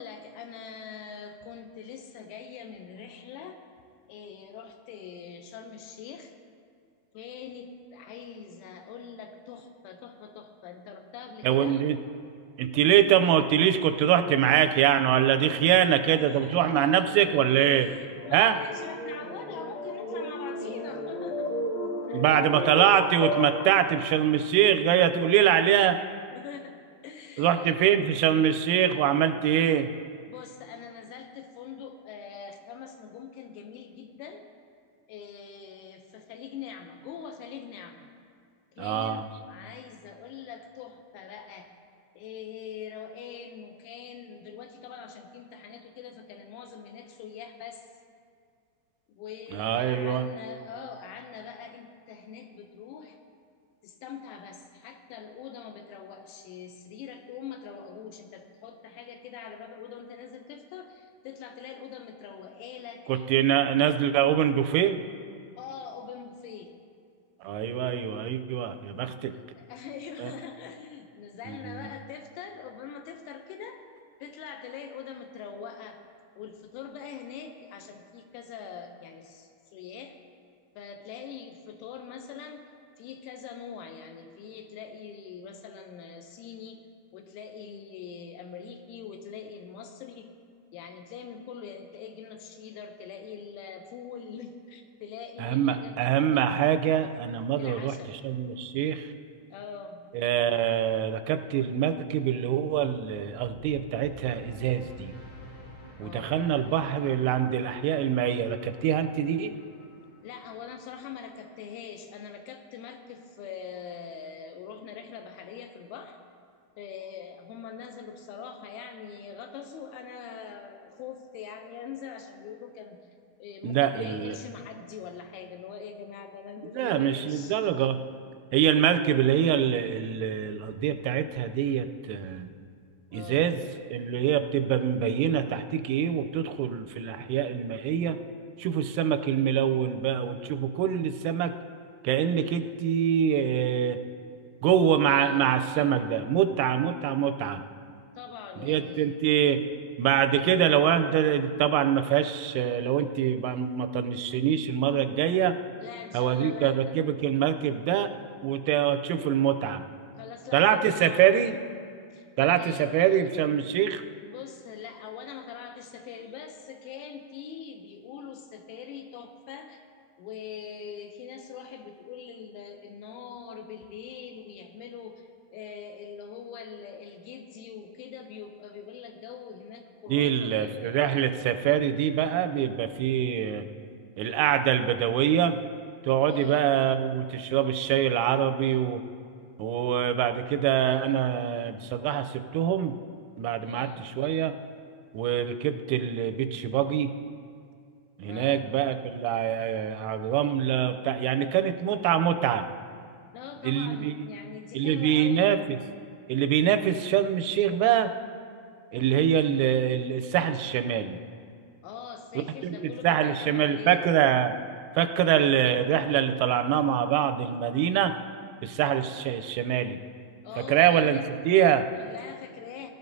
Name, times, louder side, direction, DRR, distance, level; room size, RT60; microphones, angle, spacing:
voice 1, 0.0-3.6 4.1-6.3 7.1-11.8 16.0-17.1 17.6-21.5 22.1-22.4 26.3-26.7 27.0-27.8 30.3-34.4 35.1-38.1 38.7-41.7 42.2-47.8 49.1-53.2 53.8-63.1 65.6-66.7 69.2-73.8 74.2-76.0 76.4-80.2 80.8-82.6 83.0-86.8 87.1-90.3 90.7-96.0 97.6-98.1 99.5-100.0 106.0-106.7 110.2-116.2 116.8-123.0 123.4-127.6 133.1-133.5 145.1-145.5 148.2-149.1 155.8-157.3 160.2-161.4 162.1-162.2 162.5-162.9 164.1-169.9 170.2-181.0 186.2-186.8 193.7-194.0 198.3-198.6 203.3-205.5 211.8-214.1 220.4-221.3 222.0-222.9, left 7 dB, 80° left, 5 dB, 2.9 m, -43 dB
voice 2, 11.4-12.0 12.6-17.9 18.3-18.6 22.1-26.0 27.4-29.9 38.8-39.2 49.5-50.3 63.1-65.0 67.4-69.3 70.2-70.3 71.5-71.9 95.4-98.0 98.2-99.1 100.1-105.1 106.0-109.5 123.6-124.4 126.7-128.0 128.5-132.5 133.1-133.6 133.9-138.2 138.6-141.5 142.0-144.0 144.6-147.6 148.6-149.6 150.0-155.5 156.1-158.1 158.4-159.8 160.5-161.6 162.4-164.0 180.1-183.6 184.2-185.5 186.0-189.0 189.6-193.0 193.4-194.5 195.1-197.1 198.2-202.7 203.6-204.1 204.7-205.8 206.3-208.1 208.9-211.2 212.6-212.8 213.0-214.5 215.0-218.1 218.6-220.0 220.7-221.2 221.5-221.8, right 10 dB, 90° right, 8 dB, 3.3 m, -24 dB
sound 1, 16.8-24.0, left 1 dB, 60° left, 3.7 m, -34 dB
sound 2, 102.8-111.8, left 1 dB, 45° left, 2.6 m, -50 dB
20.0 x 12.5 x 2.7 m, 2.2 s
omnidirectional pair, 6.0 m